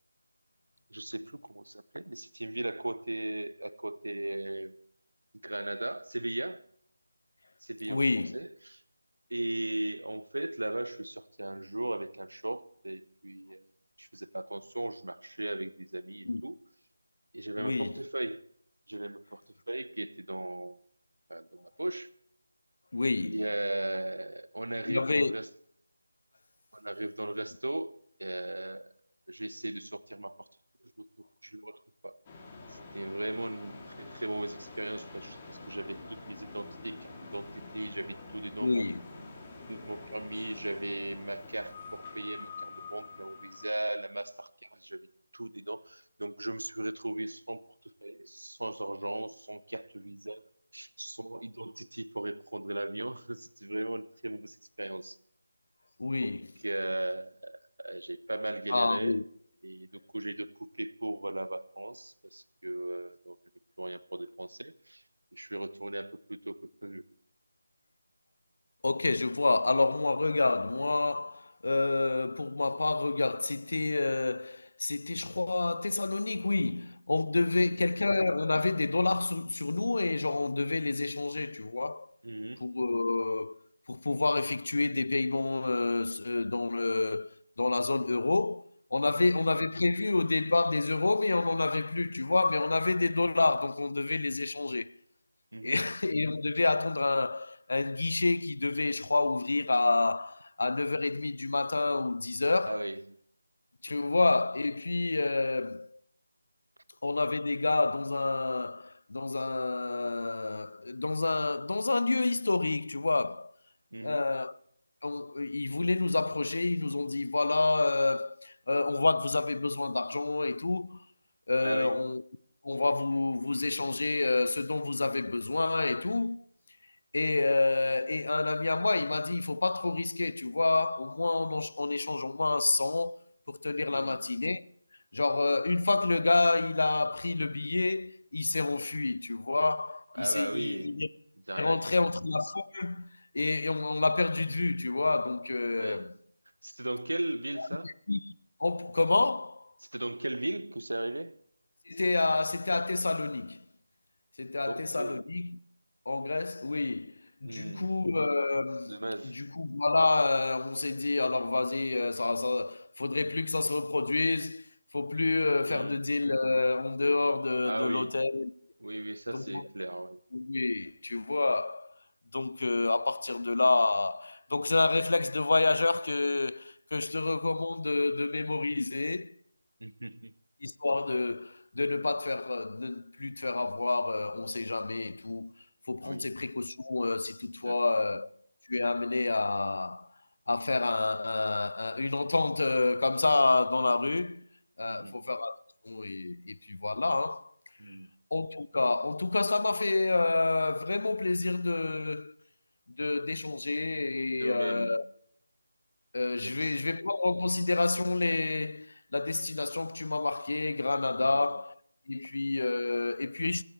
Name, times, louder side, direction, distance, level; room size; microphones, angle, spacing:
voice 1, 0.9-4.8 5.4-6.6 7.6-8.8 9.3-13.7 14.0-16.6 17.3-18.4 18.9-19.4 19.7-20.8 21.3-22.1 23.2-25.5 26.7-28.9 29.3-30.3 31.0-31.1 31.4-32.2 32.7-38.9 39.7-45.1 45.3-47.6 48.0-50.4 50.7-55.2 56.2-56.4 56.6-59.2 59.6-59.9 60.1-63.4 63.8-65.0 65.3-67.0 77.6-77.8 82.2-82.6 89.2-89.3 95.5-95.8 102.7-103.2 113.9-114.3 121.6-122.0 133.9-134.2 140.2-141.0 141.5-141.9 145.8-146.2 146.6-147.9 149.8-151.4 154.7-155.3 157.4-158.0 158.8-159.4 165.7-166.0 167.6-168.2 168.8-170.2 179.8-180.3 186.0-186.3 187.6-188.2 194.9-195.3 197.8-198.1 204.3-205.0 206.4-206.8 211.2-211.4, right 1 dB, 70° right, 0.9 m, -37 dB
voice 2, 7.9-8.4 16.2-16.4 17.6-17.9 22.9-23.4 24.9-25.3 38.6-39.0 56.0-56.5 58.7-59.2 68.8-82.1 82.6-83.6 83.9-87.3 87.6-94.9 95.6-102.8 103.8-105.9 107.0-113.5 114.0-114.6 115.0-121.0 121.5-122.2 122.6-126.4 127.1-133.2 133.5-134.6 135.1-141.1 141.6-143.1 143.3-146.1 147.6-148.2 148.6-149.7 151.9-153.6 154.4-155.6 156.1-157.1 157.4-164.7 164.9-168.5 169.3-169.7 170.3-171.9 172.3-179.3 180.6-185.5 185.9-188.3 188.7-190.1 190.5-194.4 194.8-195.6 195.8-197.5 198.3-202.3 202.9-205.0 206.1-211.7 212.1-213.6, left 3 dB, 50° left, 0.6 m, -28 dB
sound 1, 32.3-43.7, left 3 dB, 25° left, 3.2 m, -47 dB
17.5 x 16.5 x 3.4 m
figure-of-eight pair, 160°, 0 cm